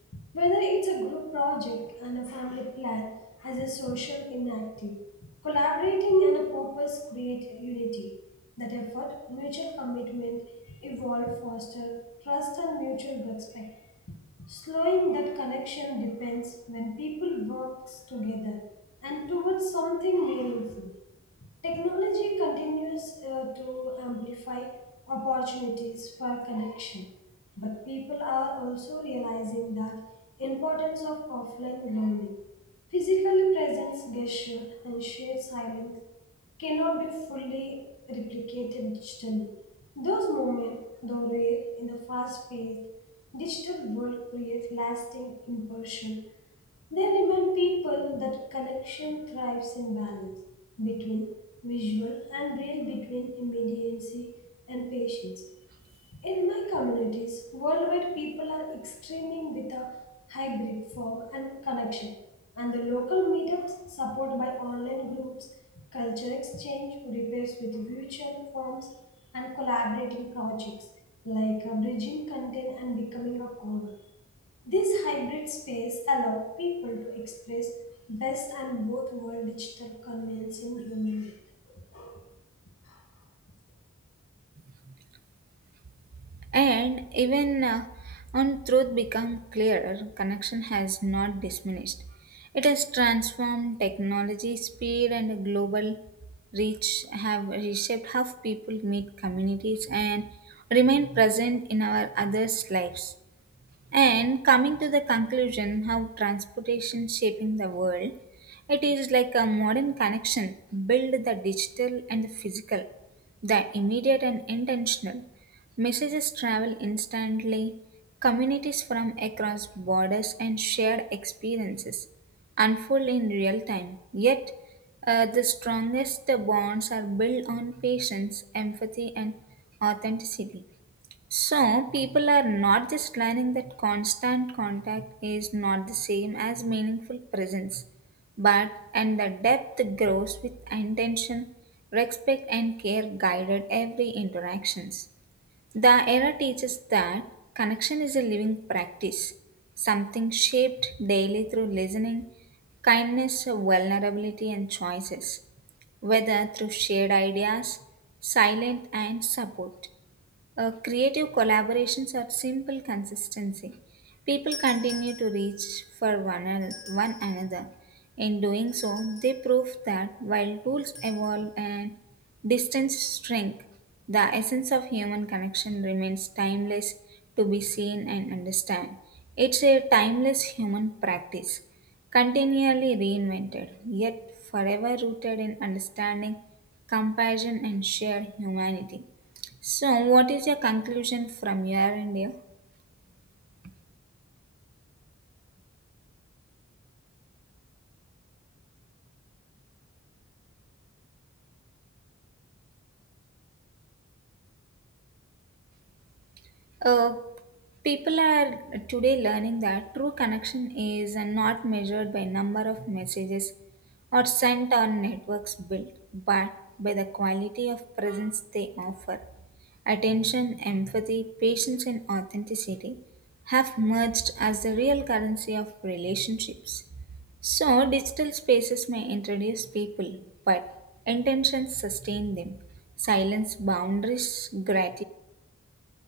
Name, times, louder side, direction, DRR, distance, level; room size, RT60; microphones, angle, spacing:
voice 1, 0.3-3.1 3.4-5.0 5.4-8.1 8.6-10.4 10.7-13.7 14.5-18.6 19.0-20.9 21.6-24.7 25.1-27.1 27.6-30.0 30.4-32.4 32.9-36.0 36.6-37.8 38.1-39.5 40.0-42.8 43.3-46.2 46.9-50.4 50.8-51.3 51.6-54.3 54.7-55.5 56.2-59.9 60.3-62.2 62.6-65.5 65.9-68.9 69.3-70.8 71.2-73.9 74.7-77.7 78.1-81.3 81.7-82.2 82.9-83.0, equal, 80° left, 2 dB, 1.9 m, -31 dB
voice 2, 86.5-92.0 92.3-96.0 96.5-100.3 100.7-103.1 103.9-108.1 108.5-112.8 113.4-115.2 115.8-117.7 118.2-122.0 122.6-124.4 125.0-129.4 129.8-130.6 131.3-137.8 138.4-141.5 141.9-145.0 145.7-147.2 147.6-149.3 149.8-152.2 152.8-155.4 156.0-157.8 158.2-159.7 160.6-163.7 164.3-167.7 168.2-171.9 172.4-173.6 174.1-176.9 177.4-179.0 179.4-181.6 182.1-184.2 184.5-186.4 186.9-189.0 189.6-192.3 206.8-207.2 207.8-213.5 214.1-216.5 216.8-219.2 219.9-223.0 223.5-226.8 227.4-230.6 231.1-232.6 233.0-235.0, right 4 dB, 45° right, 14 dB, 0.5 m, -26 dB
sound 1, 164.5-165.7 166.6-167.5 168.7-169.4 170.9-171.4, left 3 dB, ahead, 2.7 m, -42 dB
14.5 x 5.4 x 6.5 m, 0.94 s
head